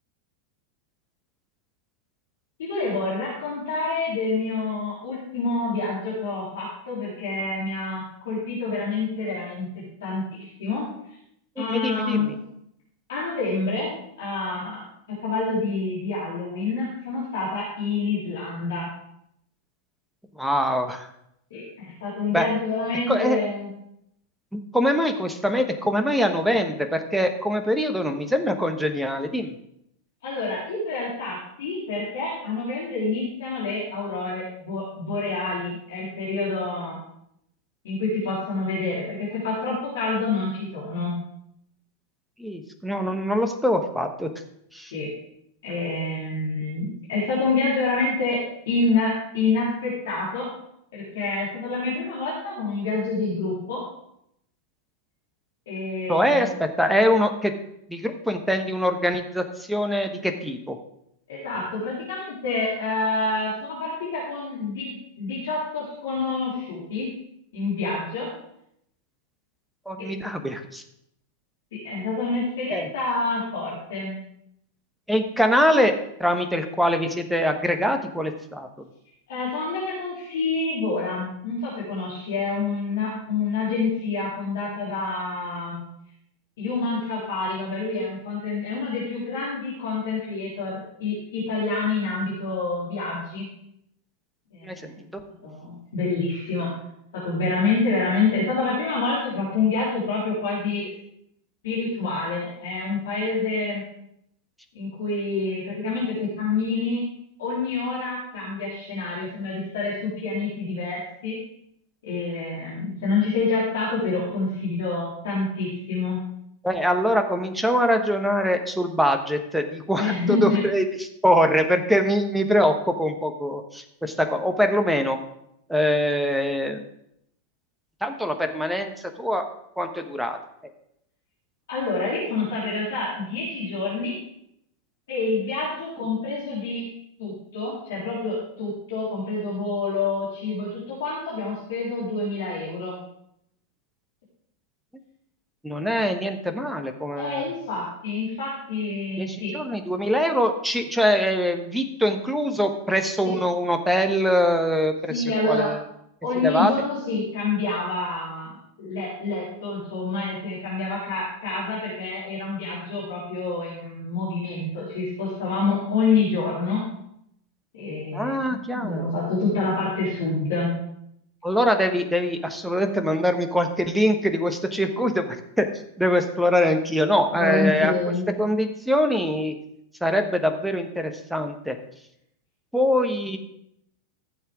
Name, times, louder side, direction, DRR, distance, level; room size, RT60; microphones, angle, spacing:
voice 1, 2.6-9.7 10.0-10.8 11.6-12.4 13.1-14.8 15.2-18.9 21.5-23.7 30.2-37.0 37.8-41.1 44.9-45.1 45.6-48.4 48.7-50.5 50.9-53.8 55.7-56.5 61.3-67.1 67.5-68.3 70.0-70.1 71.8-74.2 79.3-85.8 86.6-93.5 94.5-95.0 95.4-96.7 97.1-100.9 101.6-103.8 104.7-107.0 107.4-111.4 112.0-116.2 120.0-120.6 131.7-134.1 135.1-136.8 137.2-142.9 147.2-149.5 153.2-153.3 155.1-155.7 156.2-166.8 167.7-170.7 177.3-178.2, left 3 dB, 60° left, -7 dB, 3.3 m, -27 dB
voice 2, 11.6-12.4 20.4-21.1 22.3-22.5 23.1-23.4 24.5-29.5 42.4-44.3 44.7-44.9 56.1-57.5 57.9-60.8 69.9-70.8 72.7-72.9 75.1-75.9 76.2-78.7 94.6-94.9 116.6-125.2 125.7-126.8 128.0-128.9 129.2-129.5 129.8-130.4 145.6-147.5 149.2-155.8 156.4-156.7 168.1-169.1 171.4-175.7 176.0-177.9 178.4-179.5 180.0-181.8 182.7-183.4, equal, ahead, 7 dB, 1.2 m, -23 dB
15.5 x 7.2 x 3.7 m, 0.75 s
figure-of-eight pair, 90°, 0 cm